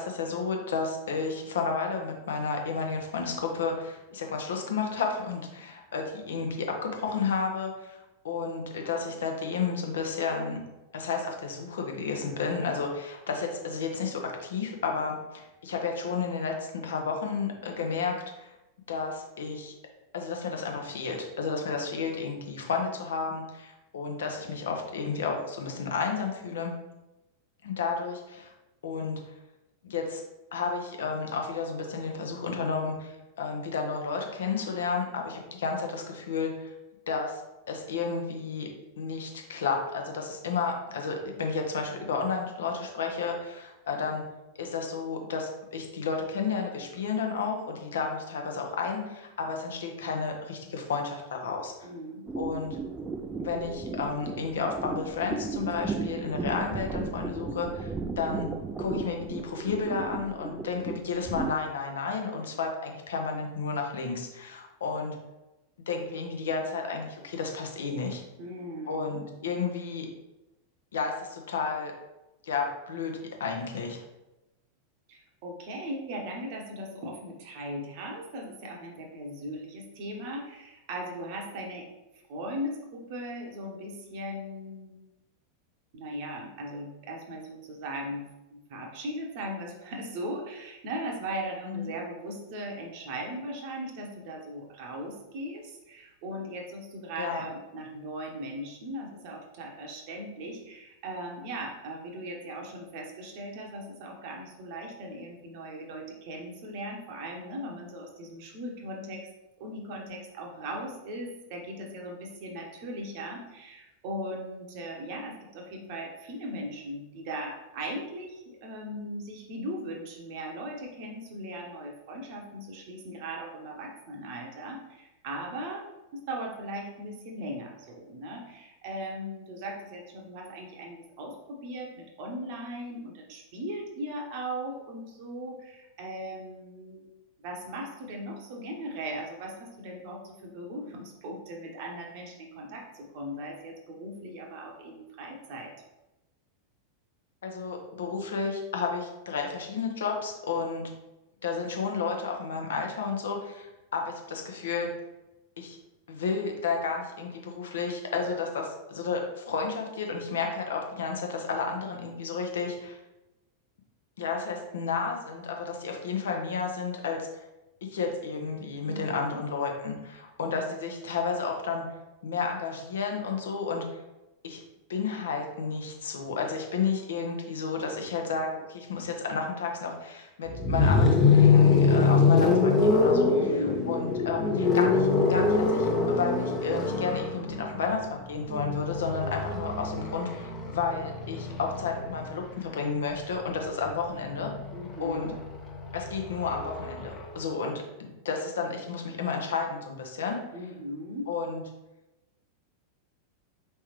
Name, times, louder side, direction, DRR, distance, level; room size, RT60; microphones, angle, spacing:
voice 1, 0.0-10.6 10.9-18.5 18.9-19.7 20.1-26.7 27.6-28.5 28.8-29.2 29.8-30.2 30.5-36.7 37.1-37.4 37.7-38.7 39.0-44.2 44.6-51.9 52.4-52.8 53.4-58.5 58.8-65.2 65.9-68.2 68.9-70.1 70.9-71.9 72.4-74.0 91.7-91.9 97.2-97.4 147.4-150.8 151.4-154.9 155.6-155.8 156.1-163.0 164.2-167.4 167.8-171.8 172.2-174.0 174.4-174.6 174.9-183.3 183.6-194.5 195.0-195.3 195.9-200.4 201.3-201.6, left 5 dB, 65° left, 3 dB, 0.7 m, -32 dB
voice 2, 51.8-52.2 62.3-62.4 68.4-69.2 75.1-81.9 82.1-85.0 85.9-109.3 109.6-125.9 126.1-137.1 137.4-145.7 168.8-169.4 183.2-183.9 194.7-195.3 200.5-201.3, equal, 45° right, 1 dB, 0.9 m, -38 dB
sound 1, 52.3-61.5, right 4 dB, 15° right, 0.4 m, -35 dB
sound 2, 180.5-192.4 193.7-197.3, left 4 dB, 25° left, 0.7 m, -24 dB
4.6 x 3.3 x 3.0 m, 0.98 s
figure-of-eight pair, 90°, 0 cm